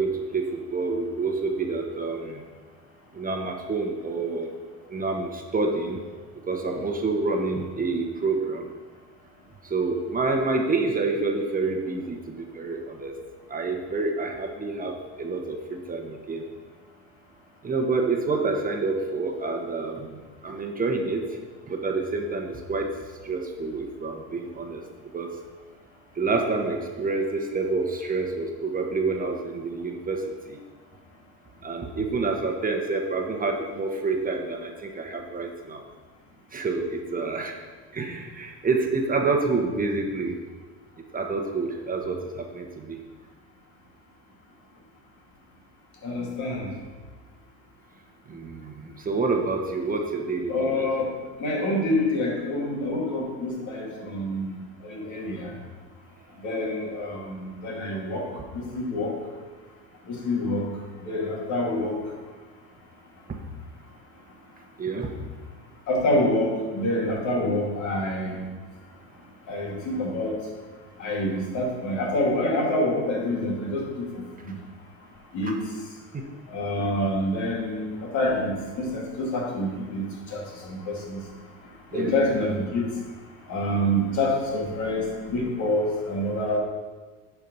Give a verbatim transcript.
to play football would also be that um, you know, I'm at home or you know, I'm studying because I'm also running a program. So my, my days are usually very busy to be very honest. I very I hardly have a lot of free time again. You know, but it's what I signed up for and um, I'm enjoying it. But at the same time, it's quite stressful if I'm being honest because the last time I experienced this level of stress was probably when I was in the university. And even as at then, self, I haven't had more free time than I think I have right now. So it's uh, it's it's adulthood basically. It's adulthood. That's what is happening to me. I understand. Mm. So what about you? What's your daily thing? Uh, my own daily thing, like, I woke I woke up most times on in area. Then um, then I walk, mostly walk, mostly walk. Then after walk, Yeah. after walk, then after walk, I I think about I start my after work. After work, what I do is that I just look for food, eat. Um, then after I eat, most times I just have to quickly to chat to some persons. Then try to navigate, um, chat to some friends, make calls and other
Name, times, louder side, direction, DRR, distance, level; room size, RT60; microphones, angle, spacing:
voice 1, 0.0-2.4 3.1-4.5 4.9-6.0 6.5-8.7 9.6-13.1 13.5-16.4 17.6-21.4 21.7-22.9 23.2-25.3 26.1-30.6 31.6-35.8 36.5-37.5 37.9-40.4 41.1-43.0 48.3-50.9 54.9-55.2 63.3-63.4 64.8-65.3 75.4-75.5 76.1-76.2 81.9-82.1, right 3 dB, 25° right, 2 dB, 1.2 m, -28 dB
voice 2, 46.0-46.7 50.5-51.1 51.4-54.6 54.8-55.5 56.4-59.1 60.1-60.7 61.0-62.0 65.9-68.4 69.5-70.4 71.0-74.1 74.4-74.5 75.3-75.6 76.5-81.2 81.9-82.9 83.5-86.6, left 1 dB, 60° left, -2 dB, 2.7 m, -27 dB
10.5 x 4.7 x 5.5 m, 1.3 s
supercardioid pair, 95°, 32 cm